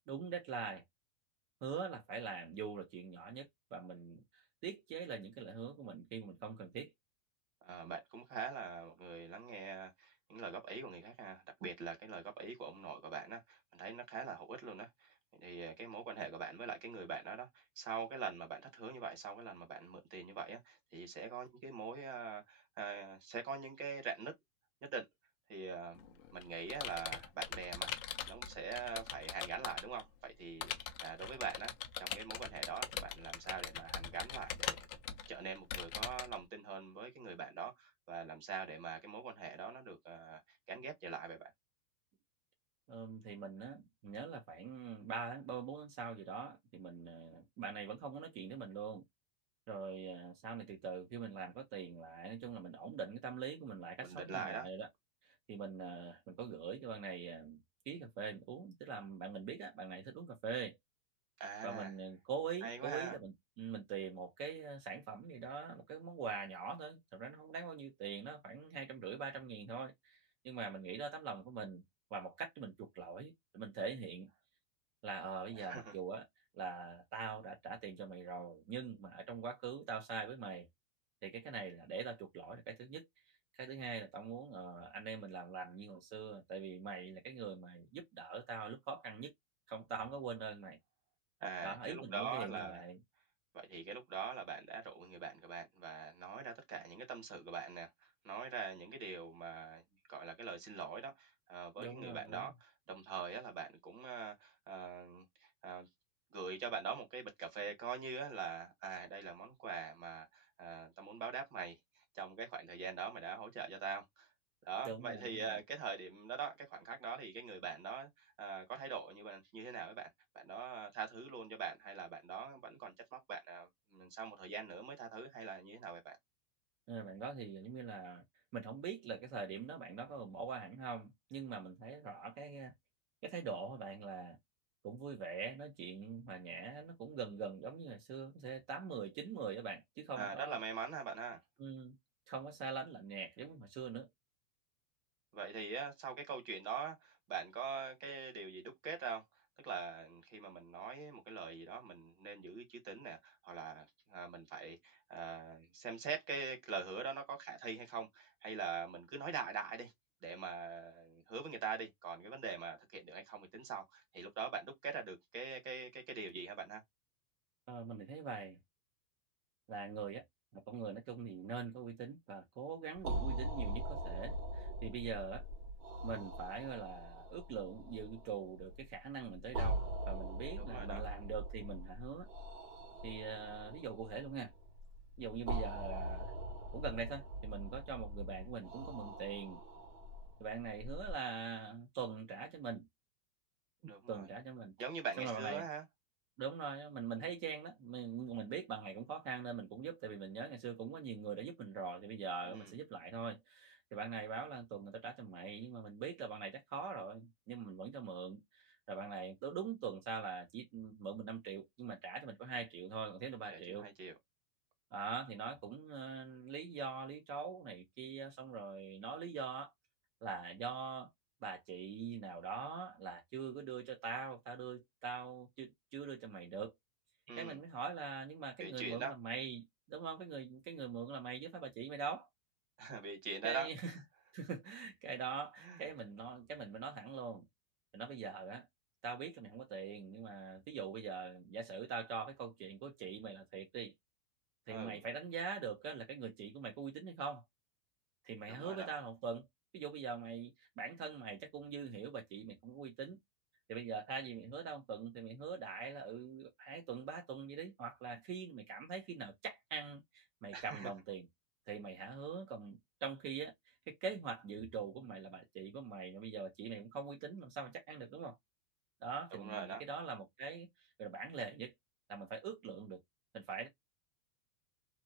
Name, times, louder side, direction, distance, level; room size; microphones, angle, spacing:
voice 1, 0.1-0.8 1.6-6.9 42.9-49.0 49.7-54.9 55.2-57.6 57.9-60.8 61.6-71.8 72.1-74.3 75.0-76.3 76.5-80.7 81.2-83.1 83.5-89.3 89.7-90.8 91.6-93.0 101.8-102.4 114.8-115.6 126.9-128.2 128.5-132.7 133.2-134.4 134.8-140.6 141.6-142.0 142.3-144.1 167.7-168.6 169.7-170.2 170.5-175.4 176.0-182.3 183.0-184.5 185.2-186.3 186.7-189.6 190.4-192.9 194.1-194.7 195.2-195.6 196.4-213.9 214.9-219.7 220.2-221.1 221.4-226.7 227.4-232.3 233.4-234.0 234.3-237.4 237.9-238.7 239.0-243.9 244.7-247.4 248.2-249.5 249.7-253.2 253.7-261.3 261.7-268.4 269.0-271.7 272.1-273.0 273.3-273.7, right 6 dB, 25° right, 0.4 m, -44 dB
voice 2, 7.6-15.1 15.4-24.3 24.8-25.1 25.5-31.7 32.0-34.9 35.3-40.4 40.7-41.5 54.0-54.7 61.4-61.9 62.6-63.2 75.6-75.9 91.4-92.8 93.5-99.8 100.1-105.9 106.3-111.8 112.1-114.3 114.6-120.1 120.3-126.2 140.1-141.4 145.3-149.2 149.6-159.9 160.2-166.8 180.6-181.1 193.8-194.2 194.8-195.8 202.4-202.7 213.5-214.1 227.3-227.6 228.6-229.1 232.8-233.7 235.6-235.8 244.7-245.0 248.5-248.9 260.5-260.9 269.3-269.8, right 6 dB, 55° right, 1.6 m, -44 dB
Computer keyboard, 26.0-30.0 30.6-36.4, left 9 dB, 40° left, 0.5 m, -42 dB
sound 1, 173.0-191.1, right 1 dB, 75° right, 1.4 m, -42 dB
2.8 x 2.2 x 2.5 m
supercardioid pair, 140°, 48 cm